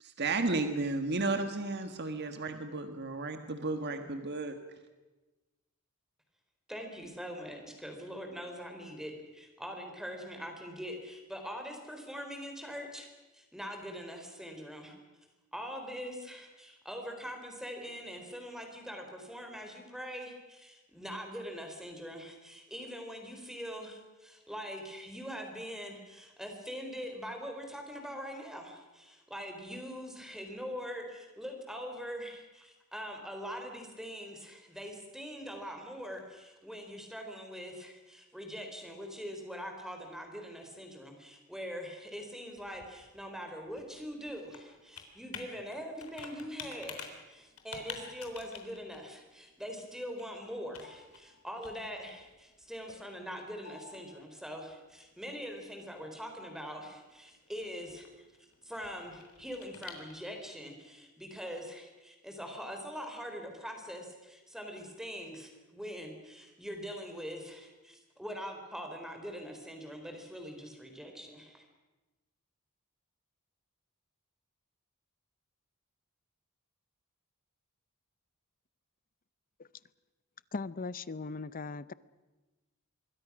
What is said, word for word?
stagnate them. You know what I'm saying? So yes, write the book, girl. Write the book, write the book. Thank you so much, because Lord knows I need it. All the encouragement I can get. But all this performing in church, not good enough syndrome. All this overcompensating and feeling like you got to perform as you pray, not good enough syndrome. Even when you feel like you have been offended by what we're talking about right now. Like used, ignored, looked over. Um, a lot of these things, they sting a lot more when you're struggling with rejection, which is what I call the not good enough syndrome, where it seems like no matter what you do, you given everything you had, and it still wasn't good enough. They still want more. All of that stems from the not good enough syndrome. So many of the things that we're talking about is from healing from rejection, because it's a, it's a lot harder to process some of these things when you're dealing with what I call the not good enough syndrome, but it's really just rejection. God bless you, woman of God.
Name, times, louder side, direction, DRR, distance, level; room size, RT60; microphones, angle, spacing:
voice 1, 0.0-4.6, right 3 dB, 50° right, 7 dB, 1.5 m, -33 dB
voice 2, 6.7-13.1 13.3-14.9 15.5-58.0 58.6-71.6, equal, ahead, 3 dB, 4.2 m, -43 dB
Computer keyboard, 42.2-60.5, left 6 dB, 80° left, 3.5 m, -51 dB
voice 3, 80.5-81.9, left 3 dB, 40° left, 18 dB, 0.7 m, -38 dB
26.0 x 23.0 x 6.2 m, 1.1 s
head